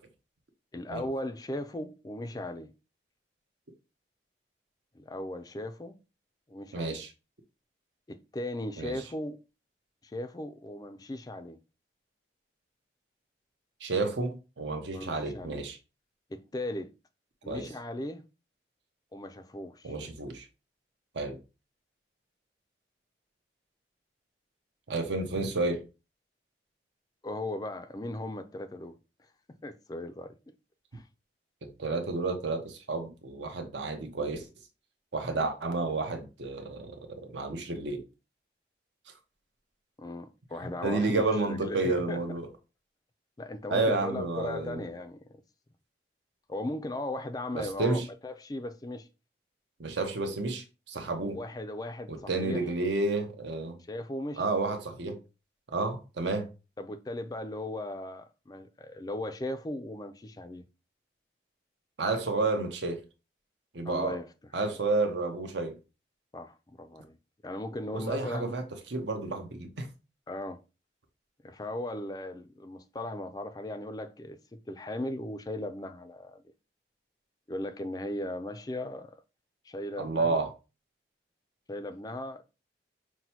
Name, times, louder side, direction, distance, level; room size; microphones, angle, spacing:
voice 1, 0.7-2.7 4.9-6.0 6.5-7.0 8.1-9.4 10.0-11.6 14.9-15.6 16.3-16.9 17.4-18.2 19.1-19.9 27.2-29.0 29.6-30.4 30.9-31.1 40.0-42.2 43.4-45.2 46.5-49.1 51.3-52.6 53.9-54.4 56.8-60.6 63.8-64.2 66.3-67.2 67.4-68.5 70.3-70.6 71.4-74.4 74.7-76.4 77.5-79.2 79.6-80.4 81.7-82.4, left 1 dB, 20° left, 0.3 m, -37 dB
voice 2, 6.7-7.1 8.8-9.0 13.8-15.8 17.5-17.7 19.8-20.5 21.1-21.4 24.9-25.8 31.6-34.5 35.1-38.0 40.8-42.5 43.7-44.8 47.5-48.0 49.8-51.4 52.1-53.8 54.4-55.2 55.7-56.5 62.0-63.0 63.7-64.2 64.5-65.8 67.9-69.9 80.0-80.5, right 3 dB, 80° right, 0.8 m, -31 dB
5.9 x 2.1 x 2.8 m
head